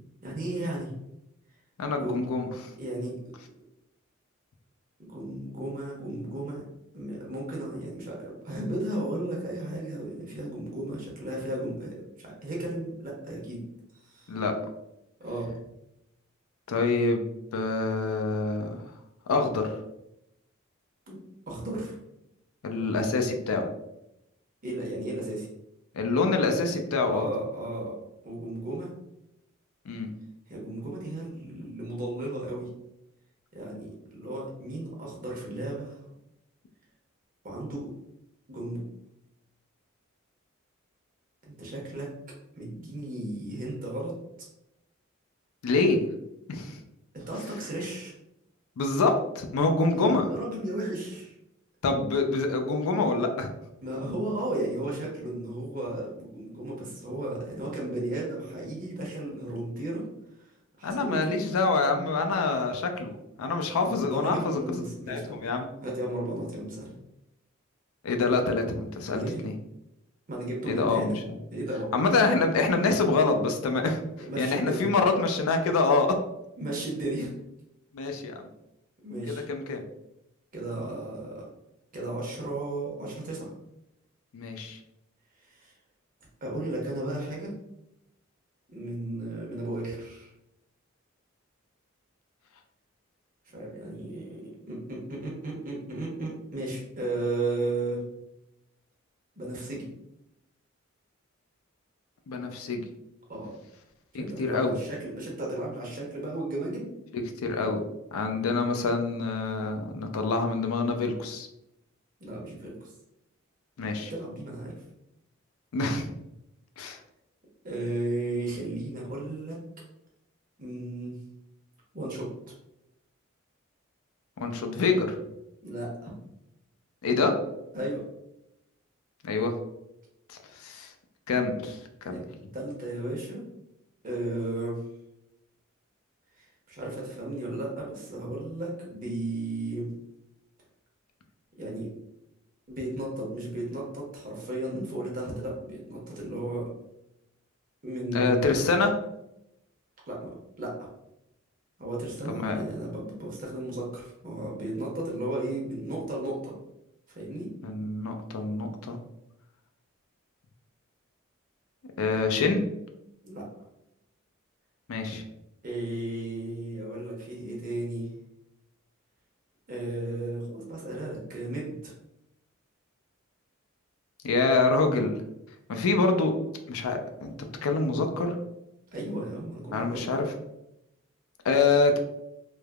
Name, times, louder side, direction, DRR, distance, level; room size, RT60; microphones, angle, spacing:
voice 1, 0.2-0.9 2.0-2.2 2.8-3.2 5.0-6.6 6.9-13.6 14.0-14.3 15.2-15.5 21.1-21.2 21.5-21.9 24.6-25.5 27.0-27.9 28.2-28.9 30.5-32.7 33.5-36.0 37.4-37.9 38.5-38.8 41.6-42.1 42.6-44.1 47.1-48.1 49.9-51.3 53.8-60.0 60.8-61.4 63.8-65.4 65.8-66.9 69.1-69.4 70.3-71.2 71.5-71.9 74.2-74.9 76.6-77.3 79.0-79.5 80.5-81.4 81.9-83.5 85.5-85.7 86.4-87.5 88.7-90.3 93.5-98.0 99.4-99.9 103.3-103.5 104.2-106.9 112.2-112.9 114.1-114.7 117.6-119.6 120.6-121.2 121.9-122.3 125.6-126.1 127.7-128.0 132.1-132.2 132.5-133.4 134.0-134.8 136.4-139.9 141.6-141.9 142.7-146.7 147.8-148.6 150.1-150.7 151.8-156.5 157.1-157.5 163.2-163.4 165.6-168.1 169.7-171.9 178.9-180.0, right 1 dB, 40° right, -3 dB, 0.8 m, -34 dB
voice 2, 1.8-2.5 14.3-14.5 16.7-18.8 19.3-19.8 22.6-23.7 25.9-27.3 29.9-30.1 45.6-46.1 46.5-46.8 48.8-50.2 51.8-53.5 60.8-63.1 63.4-64.8 65.1-65.7 68.0-69.5 70.7-71.1 71.9-74.0 74.4-76.2 77.9-78.5 79.3-79.8 84.3-84.8 102.3-102.9 104.1-104.8 107.1-107.8 108.1-111.5 113.8-114.1 115.7-116.1 116.8-117.0 124.4-125.2 127.0-127.3 129.2-129.5 130.6-130.9 131.3-131.8 132.0-132.2 148.1-148.9 152.3-152.6 157.6-159.0 162.0-162.6 164.9-165.2 174.2-175.1 175.7-176.3 176.7-178.4 179.7-180.3 181.4-182.0, left 3 dB, 90° left, 5 dB, 0.4 m, -26 dB
3.2 x 2.1 x 2.3 m, 0.83 s
head